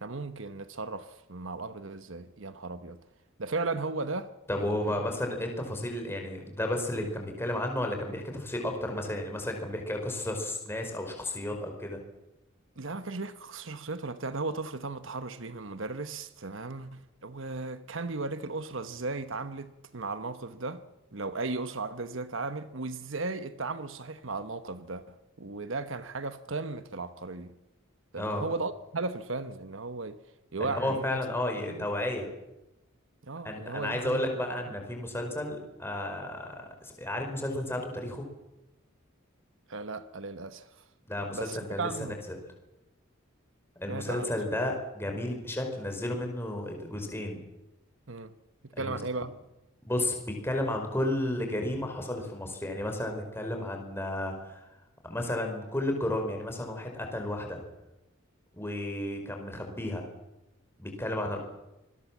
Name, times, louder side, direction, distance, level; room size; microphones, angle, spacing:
voice 1, 0.0-3.0 3.4-4.3 4.6-4.9 12.8-20.8 21.1-27.5 28.1-30.2 30.5-31.2 31.7-31.9 33.2-34.4 39.7-40.7 41.3-42.2 43.9-44.3 48.1-48.3 48.8-49.3, right 3 dB, 65° right, 1.2 m, -36 dB
voice 2, 4.5-12.0 28.2-28.5 30.6-32.3 33.4-38.2 41.1-41.9 42.3-42.4 43.8-47.4 48.8-49.0 49.9-54.7 55.0-57.7 58.5-60.1 60.8-61.4, left 1 dB, 10° left, 4.9 m, -32 dB
26.0 x 21.0 x 7.5 m
head